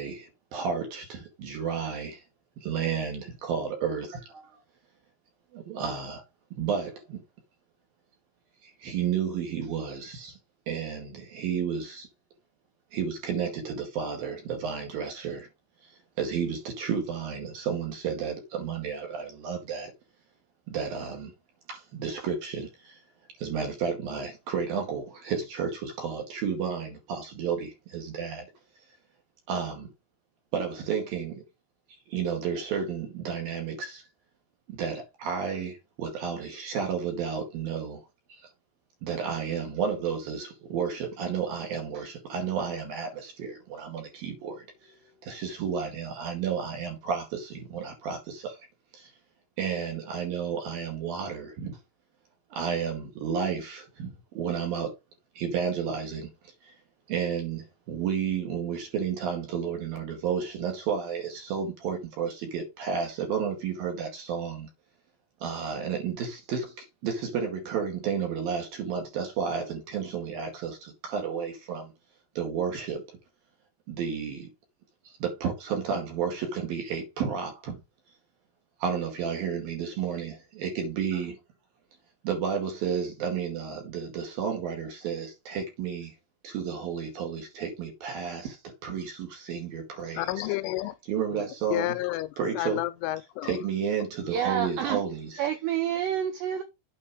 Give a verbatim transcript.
a parched, dry land called earth. Uh, but he knew who he was, and he was he was connected to the Father, the vine dresser, as he was the true vine. Someone said that Monday. I, I love that that um, description. As a matter of fact, my great uncle, his church was called True Vine. Apostle Jody, his dad. Um, but I was thinking, you know, there's certain dynamics that I, without a shadow of a doubt, know that I am. One of those is worship. I know I am worship. I know I am atmosphere when I'm on the keyboard. That's just who I am. I know I am prophecy when I prophesy. And I know I am water. I am life when I'm out evangelizing. And we, when we're spending time with the Lord in our devotion, that's why it's so important for us to get past. I don't know if you've heard that song. Uh, and, and this this this has been a recurring thing over the last two months. That's why I've intentionally asked us to cut away from the worship. The the sometimes worship can be a prop. I don't know if y'all are hearing me this morning. It can be. The Bible says. I mean, uh, the the songwriter says, "Take me to the Holy of Holies. Take me past the priests who sing your praise." Okay. Do you remember that song? Yes, Preacher? I love that song. Take me into the yeah. Holy of Holies. Take me into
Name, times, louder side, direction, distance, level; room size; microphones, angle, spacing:
voice 1, 0.0-2.2 2.6-4.4 5.5-6.2 6.6-7.2 8.6-10.4 10.7-12.1 12.9-15.5 16.2-19.9 20.7-21.3 21.7-23.0 23.4-28.5 29.5-29.9 30.5-31.4 32.1-34.0 34.7-38.0 38.3-38.4 39.0-48.6 48.9-49.1 49.6-51.8 52.5-55.0 55.3-56.3 56.6-56.7 57.1-64.7 65.4-71.9 72.3-73.2 73.9-74.5 75.0-77.8 78.8-81.4 82.2-86.1 86.4-90.5 91.1-92.0 92.4-92.8 93.4-95.4, right 7 dB, 55° right, 3.1 m, -32 dB
voice 2, 90.1-91.0 91.3-91.4 91.7-93.6, left 17 dB, 85° left, 3.0 m, -30 dB
voice 3, 94.3-95.0 95.4-96.6, right 10 dB, 80° right, 2.5 m, -28 dB
8.7 x 4.4 x 4.8 m
omnidirectional pair, 5.9 m